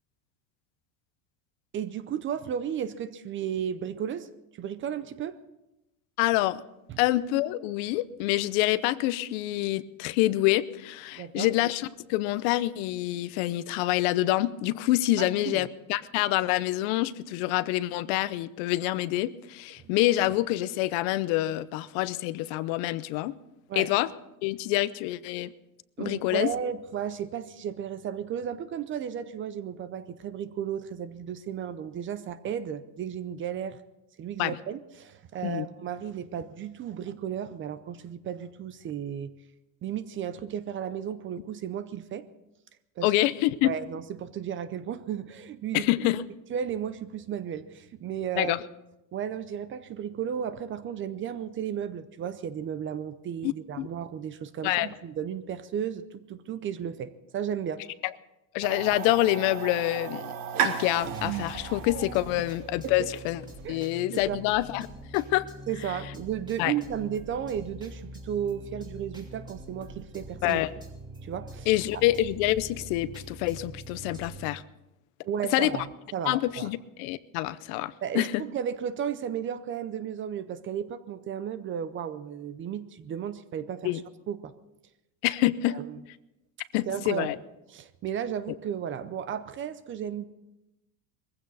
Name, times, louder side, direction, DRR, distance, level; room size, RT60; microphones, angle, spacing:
voice 1, 1.7-5.4 6.9-7.0 11.2-11.5 15.2-15.7 19.8-20.0 23.7-23.9 26.0-33.8 34.2-39.3 39.8-42.3 43.0-43.1 43.6-45.9 46.5-48.5 49.1-57.8 62.8-62.9 63.6-63.9 64.1-64.4 65.7-70.6 71.2-71.7 71.9-72.0 75.2-75.9 76.1-76.7 78.0-83.9 84.3-84.5 85.7-86.0 86.8-87.3 87.7-90.3, right 9 dB, 25° right, 14 dB, 0.6 m, -34 dB
voice 2, 6.2-6.6 7.0-23.4 23.7-24.1 24.4-25.5 26.0-26.5 34.4-34.6 35.4-35.7 43.0-43.7 45.7-46.2 48.4-48.6 53.4-53.9 54.6-54.9 58.5-60.3 60.6-63.4 63.7-64.9 65.1-65.5 66.6-66.7 70.4-70.7 71.7-74.6 75.5-75.7 76.2-78.4 83.8-84.0 85.2-85.8 86.7-87.4, left 16 dB, 60° left, 16 dB, 0.8 m, -26 dB
sound 1, 58.6-63.6, right 7 dB, 50° right, 1.7 m, -34 dB
sound 2, 61.0-74.5, right 1 dB, 10° right, 2.9 m, -44 dB
21.0 x 15.5 x 4.1 m, 0.93 s
supercardioid pair, 145°, 45 cm